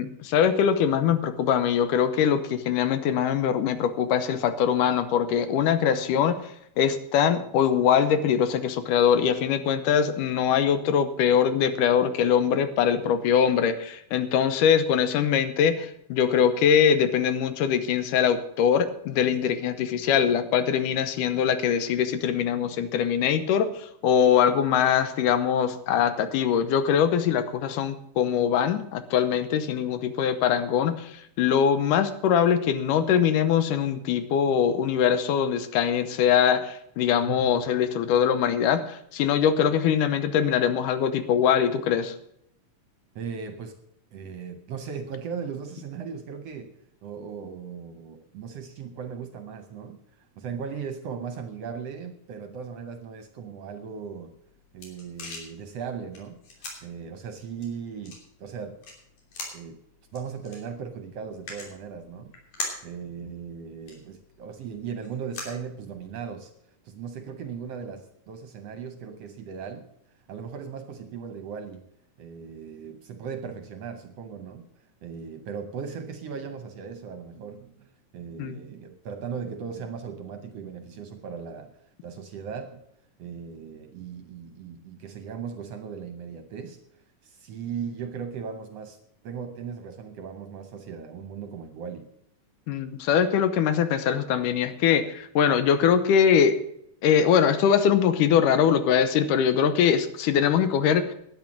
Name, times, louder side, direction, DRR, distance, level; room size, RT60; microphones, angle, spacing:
voice 1, 0.0-6.5 6.8-42.2 78.4-78.6 92.7-96.6 97.0-101.1, left 8 dB, 85° left, 11 dB, 2.5 m, -22 dB
voice 2, 43.1-43.7 44.1-46.7 47.0-50.0 50.4-54.3 54.7-56.4 56.8-58.8 59.5-59.8 60.1-62.3 62.8-66.5 66.8-69.9 70.3-71.8 72.2-74.7 75.0-81.7 82.0-82.8 83.2-86.8 87.2-89.0 89.2-92.1, right 6 dB, 70° right, 8 dB, 1.6 m, -37 dB
sound 1, 54.2-66.3, left 2 dB, 65° left, 4.4 m, -43 dB
11.5 x 9.1 x 7.3 m, 0.74 s
omnidirectional pair, 3.7 m